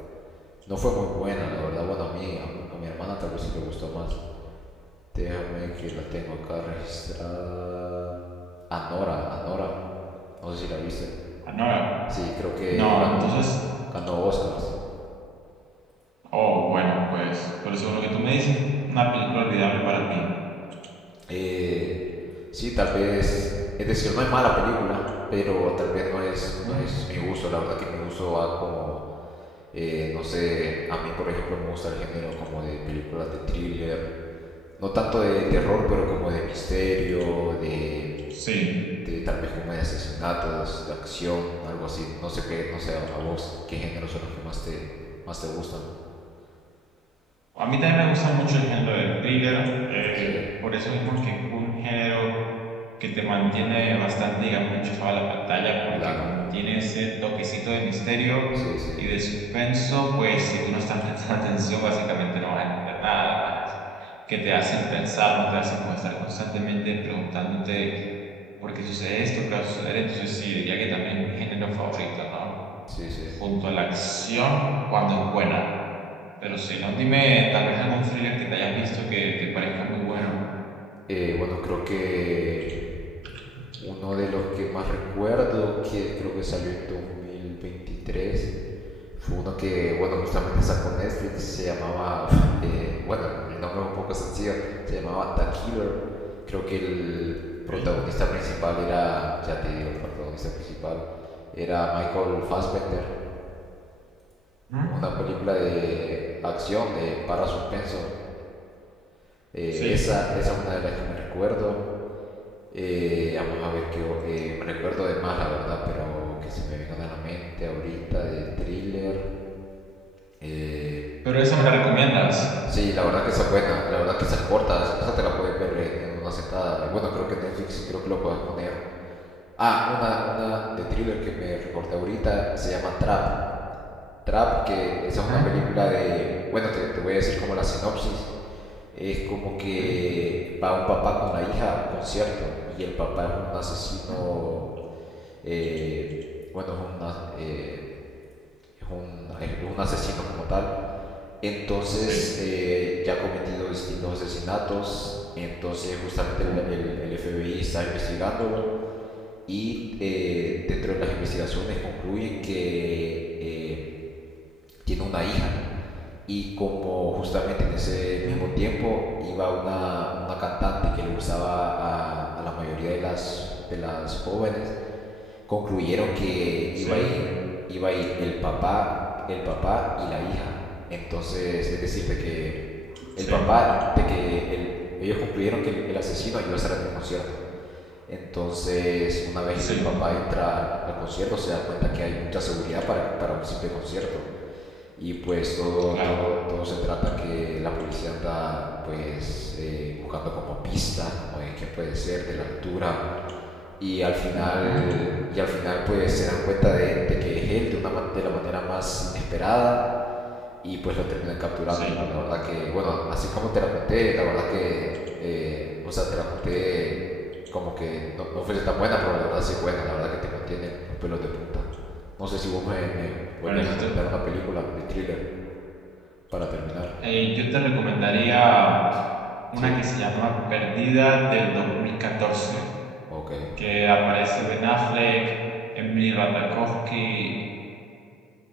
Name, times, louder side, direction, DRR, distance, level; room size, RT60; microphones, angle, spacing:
voice 1, 0.7-4.2 5.1-8.2 8.7-9.7 10.4-11.1 12.1-13.3 13.9-14.7 21.3-21.9 22.5-23.5 23.8-25.1 25.3-29.0 29.7-34.1 34.8-38.4 39.1-45.9 50.1-50.4 56.0-56.3 58.5-59.1 72.9-73.3 81.1-82.9 83.8-88.5 89.2-95.9 96.5-97.3 97.7-101.0 101.5-103.1 104.9-108.1 109.5-111.8 112.7-119.3 120.4-121.1 122.7-128.8 129.6-133.2 134.3-138.3 138.5-144.7 145.2-146.2 146.5-147.8 148.8-150.7 151.4-155.1 155.4-158.9 159.5-163.9 164.9-165.5 166.3-177.3 177.7-178.9 179.3-180.6 180.9-182.6 182.9-183.7 184.0-184.7 185.0-194.2 194.5-209.8 210.6-214.9 215.2-217.0 217.5-220.7 221.0-221.6 222.2-223.1 223.4-225.2 225.5-225.6 226.3-227.0 229.6-229.8 233.1-233.6, left 1 dB, 10° left, -3 dB, 0.3 m, -27 dB
voice 2, 11.5-11.9 12.7-13.5 16.3-18.6 18.9-20.3 26.6-26.9 35.6-35.7 38.3-38.7 47.6-52.3 53.0-58.5 59.0-63.7 64.0-68.0 68.6-72.5 73.3-75.7 76.4-80.4 83.2-83.9 97.7-97.9 104.7-104.9 109.7-110.0 121.2-122.5 135.3-135.5 139.8-139.9 144.1-144.2 152.0-152.2 156.4-156.6 168.2-168.4 176.8-177.1 183.2-183.5 189.6-189.9 195.9-196.2 204.3-204.8 211.7-212.0 214.5-214.7 223.4-223.9 227.0-228.8 229.5-232.7 233.6-235.3 235.7-237.4, right 3 dB, 85° right, 2 dB, 0.4 m, -24 dB
5.2 x 2.0 x 3.4 m, 2.7 s
cardioid pair, 100°, 0 cm